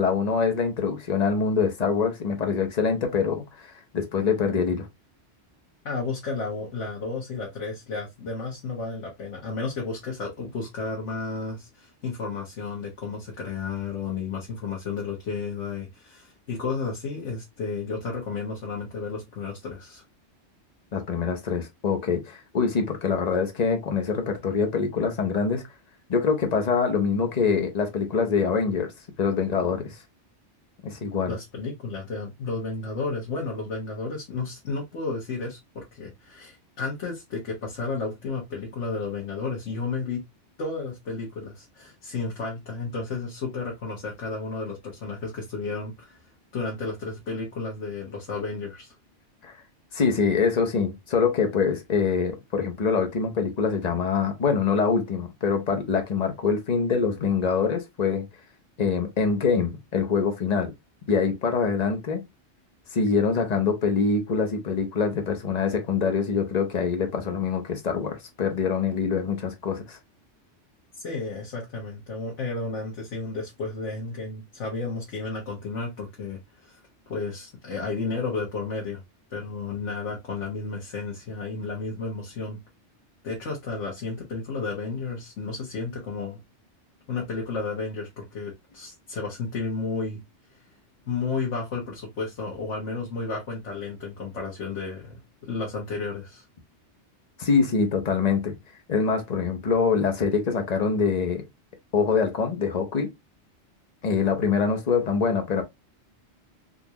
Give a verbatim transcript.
La uno es la introducción al mundo de Star Wars y me pareció excelente, pero después le perdí el hilo. Ah, busca la, o- la dos y la tres. Las demás no valen la pena. A menos que busques a- buscar más información de cómo se crearon y más información de los Jedi y cosas así. Este, yo te recomiendo solamente ver los primeros tres. Las primeras tres, ok. Uy, sí, porque la verdad es que con ese repertorio de películas tan grandes, yo creo que pasa lo mismo que las películas de Avengers, de los Vengadores. Es igual. Las películas de los Vengadores. Bueno, los Vengadores, no, s- no puedo decir eso porque antes de que pasara la última película de los Vengadores, yo me vi todas las películas sin falta. Entonces supe reconocer cada uno de los personajes que estuvieron durante las tres películas de los Avengers. Sí, sí, eso sí. Solo que, pues, eh, por ejemplo, la última película se llama, bueno, no la última, pero pa- la que marcó el fin de los Vengadores fue em, Endgame, el juego final. Y ahí para adelante siguieron sacando películas y películas de personajes secundarios y yo creo que ahí le pasó lo mismo que Star Wars. Perdieron el hilo de muchas cosas. Sí, exactamente. Un- Era un antes y un después de Endgame. Sabíamos que iban a continuar porque pues eh, hay dinero de por medio, pero nada con la misma esencia y la misma emoción. De hecho, hasta la siguiente película de Avengers no se siente como una película de Avengers porque s- se va a sentir muy, muy bajo el presupuesto o al menos muy bajo en talento en comparación de las anteriores. Sí, sí, totalmente. Es más, por ejemplo, la serie que sacaron de Ojo de Halcón, de Hawkeye, eh, la primera no estuvo tan buena, pero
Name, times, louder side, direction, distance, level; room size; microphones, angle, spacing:
voice 1, 0.0-4.9 20.9-25.6 26.1-28.9 29.2-30.0 30.8-31.3 49.4-49.5 49.9-58.2 58.8-60.7 61.1-62.2 62.9-70.0 97.4-98.5 98.9-101.4 101.9-103.1 104.0-105.6, left 5 dB, 40° left, 0.8 m, -24 dB
voice 2, 5.8-20.0 31.3-40.2 40.6-46.2 46.5-48.9 71.0-76.8 77.1-79.0 79.3-82.6 83.2-86.4 87.1-90.2 91.1-96.4, left 4 dB, 85° left, 1.4 m, -32 dB
3.8 x 2.5 x 2.8 m
omnidirectional pair, 1.2 m